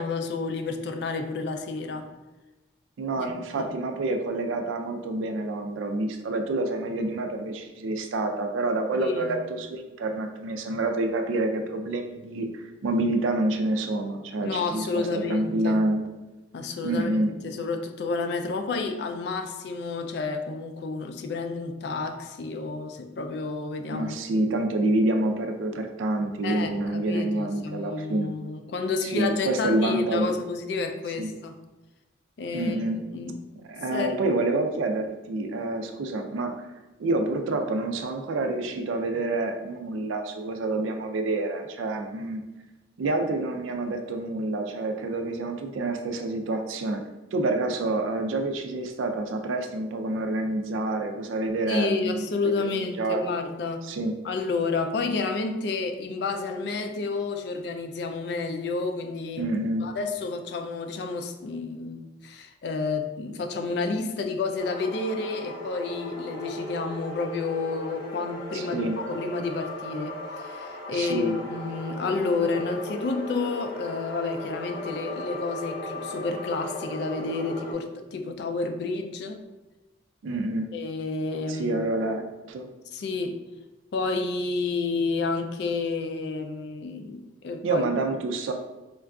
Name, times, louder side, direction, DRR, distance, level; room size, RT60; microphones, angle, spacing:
voice 1, 0.0-2.1 3.2-3.3 3.6-3.8 8.9-9.4 14.4-15.8 16.5-24.1 26.4-31.5 32.4-33.4 33.9-34.2 51.7-53.9 54.2-59.5 59.8-79.4 80.7-81.8 82.9-83.4 83.9-87.9, left 4 dB, 55° left, 6 dB, 0.3 m, -30 dB
voice 2, 3.0-16.0 16.8-17.4 23.9-28.3 29.0-30.4 31.2-31.3 32.5-36.7 37.0-42.4 43.0-47.0 47.3-53.2 53.8-54.1 59.4-59.9 68.5-69.0 70.9-71.4 80.2-80.7 81.5-82.7 87.6-88.5, right 2 dB, 80° right, 5 dB, 0.4 m, -28 dB
sound 1, 64.6-77.7, left 1 dB, 75° left, 0.9 m, -37 dB
4.4 x 2.4 x 2.3 m, 1.1 s
head